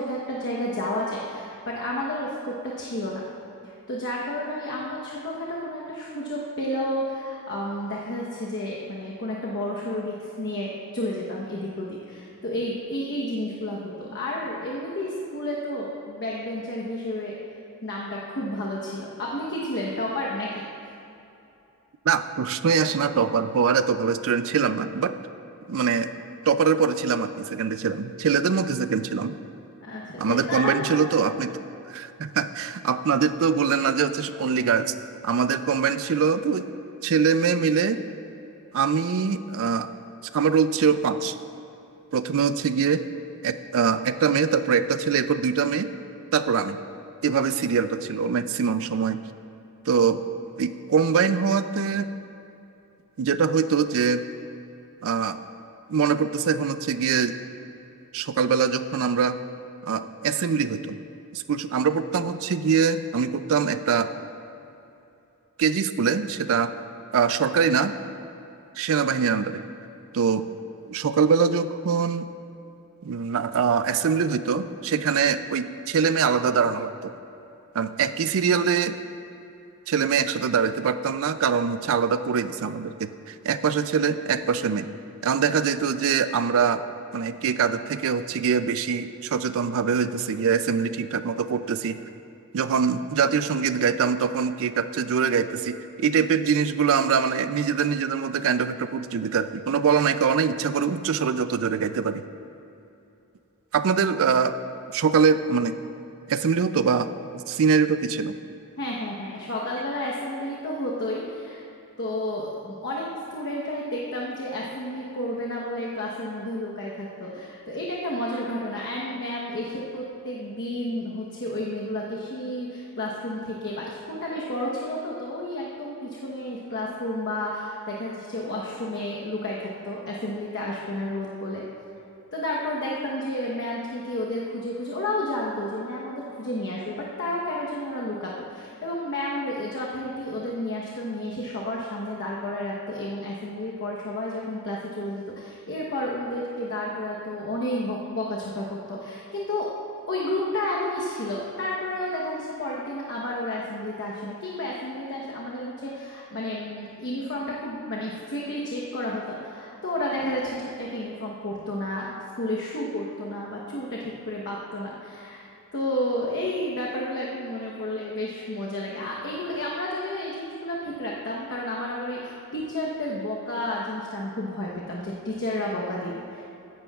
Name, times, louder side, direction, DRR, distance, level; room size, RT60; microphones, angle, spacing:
voice 1, 0.0-3.2 3.6-17.3 17.8-20.5 29.8-31.1 108.8-111.6 112.0-131.6 132.3-149.7 150.1-162.1 162.4-165.5 165.7-176.4, left 1 dB, 55° left, -4 dB, 1.1 m, -31 dB
voice 2, 22.1-25.1 25.7-26.1 26.5-29.4 30.2-31.5 31.9-34.9 35.2-36.7 37.0-38.0 38.7-39.9 40.3-41.4 42.1-43.0 43.4-45.9 46.3-46.8 47.2-49.2 49.9-50.2 50.6-52.1 53.2-54.2 55.0-55.4 55.9-57.4 58.1-59.4 59.9-61.0 61.3-64.1 65.6-66.7 67.1-67.9 68.8-69.6 70.1-70.4 70.9-72.3 73.0-77.1 77.7-79.0 79.9-84.9 85.2-86.8 87.1-92.0 92.5-102.2 103.7-104.6 104.9-105.7 106.3-107.1 107.5-108.3, right 6 dB, 65° right, 12 dB, 0.4 m, -23 dB
15.5 x 11.0 x 2.4 m, 2.8 s
head